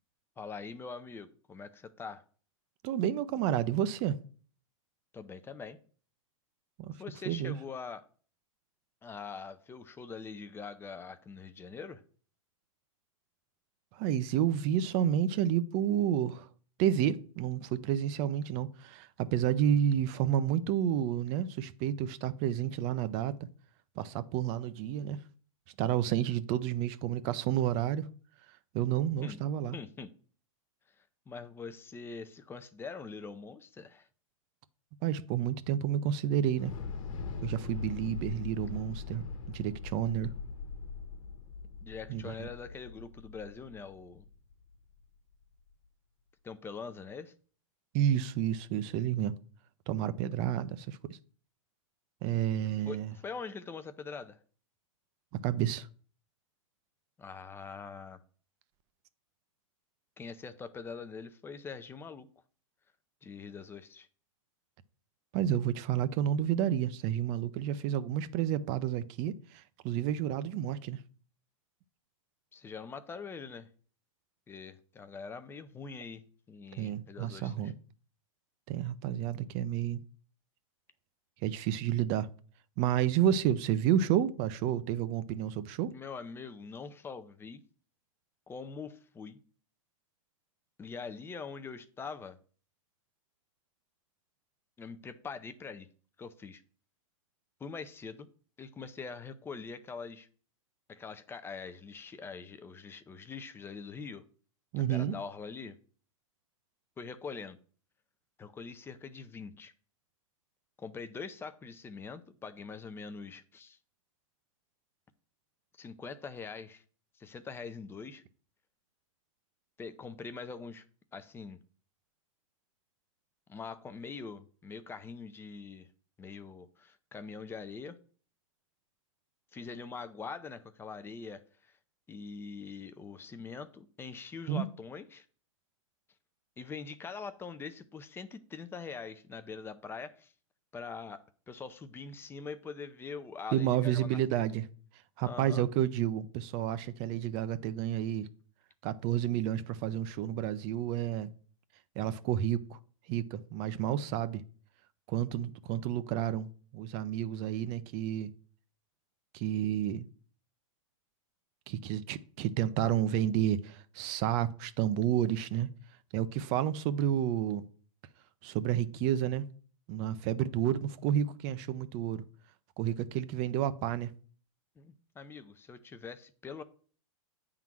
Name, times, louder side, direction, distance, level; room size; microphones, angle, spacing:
voice 1, 0.4-2.2 5.1-5.8 7.0-8.1 9.0-12.0 29.2-29.4 29.7-30.1 31.3-34.1 41.8-44.3 46.4-47.3 52.8-54.4 57.2-58.2 60.2-62.3 63.2-64.1 72.5-73.7 74.5-77.7 85.9-87.6 88.5-89.4 90.8-92.4 94.8-95.9 96.2-96.6 97.6-98.3 98.6-100.3 100.9-104.2 104.8-105.8 107.0-107.6 108.4-109.7 110.8-113.8 115.8-116.8 117.2-118.2 119.8-120.8 121.1-121.6 123.5-125.9 126.2-128.0 129.5-131.7 132.1-135.3 136.6-140.3 140.7-144.4 145.2-145.7 174.8-176.6, left 5 dB, 15° left, 0.6 m, -43 dB
voice 2, 2.8-4.2 6.8-6.9 7.3-7.5 13.9-16.5 16.8-23.3 24.0-25.2 25.8-28.0 28.7-29.8 35.0-36.7 37.4-40.3 42.1-42.5 47.9-49.3 49.9-51.0 52.2-53.1 55.3-55.9 65.3-71.0 76.8-77.7 78.7-80.0 81.4-82.3 82.8-85.9 104.7-105.2 134.5-134.7 143.5-144.6 145.2-148.3 148.8-151.3 152.0-152.8 153.1-154.4 155.1-158.3 159.3-160.1 161.7-165.7 166.1-167.6 168.4-169.4 169.9-172.2 172.8-174.1, right 10 dB, 40° right, 0.7 m, -30 dB
Thunder / Explosion, 36.5-44.7, left 4 dB, 70° left, 1.2 m, -41 dB
9.1 x 3.8 x 6.1 m
hypercardioid pair, 130°, 17 cm